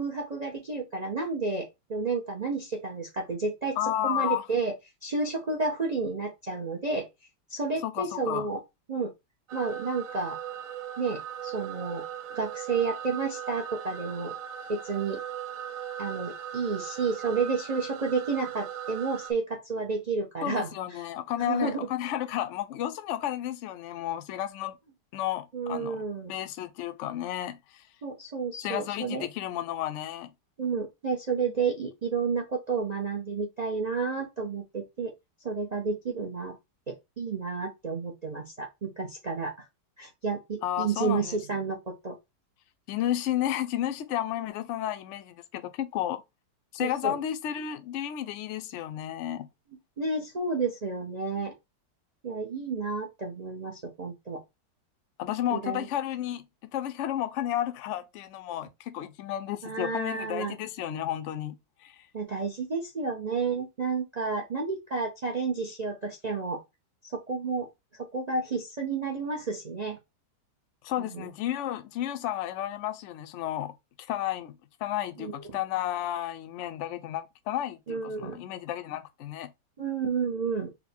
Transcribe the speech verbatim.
空白ができるから、なんでよねんかん何してたんですかって絶対突っ込まれて、就職が不利になっちゃうので、それってその、うん、まあなんか、ね、その、学生やってましたとかでも別に、あの、いいし、それで就職できなかったも生活はできるかそうですら、よね。お金ある、お金あるから、もう、要するにお金ですよね。もう生活の、の、あの、うん、ベースっていうかね、そうそう生そう、活を維そ持でれ、きるものはね。うん。で、それでい、いろんなことを学んでみたいなと思ってて、それができるなって、いいなって思ってました。昔から。や、い、ああ、いそう地なんです。主さんのこと。地主ね、地主ってあんまり目立たないイメージですけど、結構生そう活安そ定してるっていう意味でいいですよね。う。ね、そうですよね。いや、いいなって思います、本当。私も宇多田いろいヒカルに、宇多田ヒカルもお金あるからっていうのも結構一面ですし、お金って大事あですよね、本当に。あ、大事ですよね。なんか、何かチャレンジしようとしても、そこも、そこが必須になりますしね。そうですね、あの、自由、自由さが得られますよね。その、汚い、汚いとういうか、ん、汚い面だけじゃなく、汚いっていうか、そのうイメージだけじゃなくてね。ん、うん、うん、うん。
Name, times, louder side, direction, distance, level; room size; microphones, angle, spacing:
voice 1, 0.0-3.8 4.0-4.7 5.0-7.1 7.5-8.6 8.9-9.1 9.5-10.4 11.0-12.0 12.3-14.3 14.7-15.2 16.0-20.7 21.4-21.9 25.5-26.3 28.0-29.3 30.6-35.1 35.4-36.5 36.9-39.6 40.0-42.1 46.8-47.2 50.0-51.5 52.2-54.4 55.5-55.9 59.6-60.6 62.1-66.6 67.1-67.7 68.1-70.0 71.0-71.2 75.2-75.6 77.9-78.4 79.8-80.7, right 4 dB, 40° right, 0.5 m, -31 dB
voice 2, 3.8-4.5 7.8-8.5 20.4-24.7 25.1-26.0 26.3-27.8 28.6-30.3 40.6-41.4 42.9-46.2 46.7-49.5 55.2-62.1 70.8-74.5 74.8-79.5, left 12 dB, 65° left, 0.7 m, -32 dB
sound 1, 9.5-19.3, right 9 dB, 70° right, 0.8 m, -38 dB
4.3 x 2.1 x 4.2 m
omnidirectional pair, 1.8 m